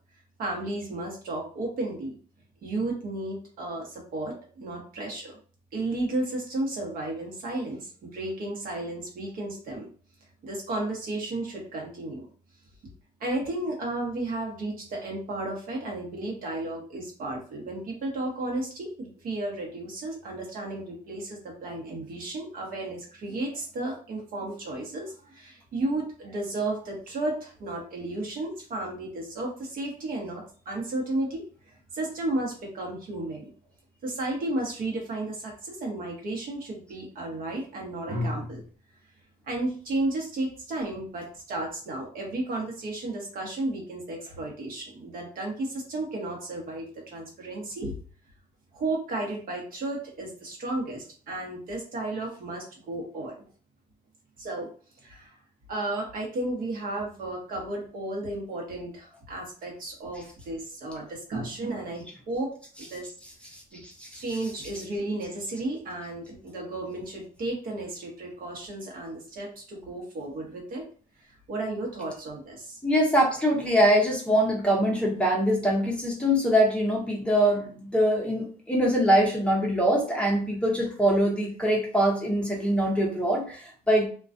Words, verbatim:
Families must talk openly. Youth need uh, support, not pressure. Illegal systems survive in silence. Breaking silence weakens them. This conversation should continue. And I think uh, we have reached the end part of it, and I believe dialogue is powerful. When people talk honesty, fear reduces, understanding replaces the blind ambition, awareness creates the informed choices. Youth deserve the truth, not illusions. Family deserve the safety and not uncertainty. System must become human. Society must redefine the success, and migration should be a right and not a gamble. And changes takes time but starts now. Every conversation discussion weakens the exploitation. The donkey system cannot survive the transparency. Hope guided by truth is the strongest, and this dialogue must go on. So, uh, I think we have uh, covered all the important aspects of this uh, discussion, and I hope this change is really necessary, and the government should take the necessary precautions and the steps to go forward with it. What are your thoughts on this? Yes, absolutely. I just want that government should ban this donkey system so that you know pe- the the in, innocent life should not be lost and people should follow the correct paths in settling down to abroad by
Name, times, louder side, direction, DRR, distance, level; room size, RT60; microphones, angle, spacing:
voice 1, 0.4-2.2 2.6-5.4 5.7-9.9 10.4-12.3 13.2-33.5 34.0-38.7 39.5-48.0 48.7-53.4 54.4-54.7 55.0-55.4 55.7-63.1 63.7-63.8 64.1-70.9 71.5-72.8, right 2 dB, 55° right, -1 dB, 0.9 m, -33 dB
voice 2, 63.5-64.2 72.8-84.1, equal, 5° left, -2 dB, 0.6 m, -23 dB
2.3 x 2.2 x 2.5 m, 0.42 s
cardioid pair, 110°, 17 cm